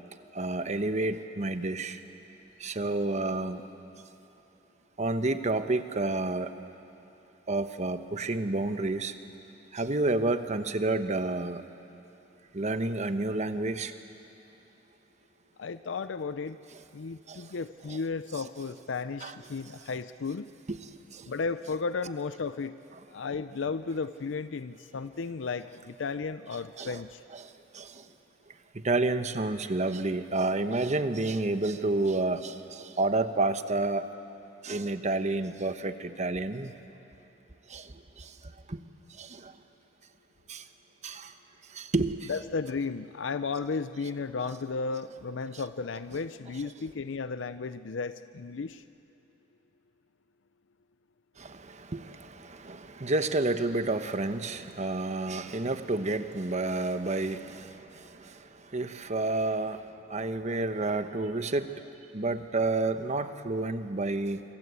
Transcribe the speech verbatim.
uh, elevate my dish. So, uh, on the topic uh, of uh, pushing boundaries, have you ever considered uh, learning a new language? I thought about it. We took a few years of uh, Spanish in high school, but I've forgotten most of it. I'd love to the fluent in something like Italian or French. Italian sounds lovely. Uh, imagine being able to uh, order pasta in Italy in perfect Italian. That's the dream. I've always been uh, drawn to the romance of the language. Do you speak any other language besides English? Just a little bit of French, uh, enough to get by, by if uh, I were uh, to visit, but uh, not fluent by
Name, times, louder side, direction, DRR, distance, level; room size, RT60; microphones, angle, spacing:
voice 1, 0.3-2.0 2.6-3.6 5.0-6.5 7.5-9.2 9.7-11.6 12.5-13.9 17.3-17.5 17.9-18.0 19.2-19.4 20.7-21.3 26.8-27.0 27.3-28.1 28.7-34.1 34.6-36.7 37.7-38.8 39.2-39.6 40.5-40.7 41.0-41.3 41.7-42.3 51.4-61.8 62.1-64.4, right 2 dB, 40° right, 9 dB, 1.0 m, -30 dB
voice 2, 15.6-16.6 16.9-20.5 21.3-22.7 23.1-27.2 42.3-48.8, left 4 dB, 75° left, 12 dB, 0.5 m, -34 dB
26.5 x 25.0 x 8.3 m, 2.9 s
head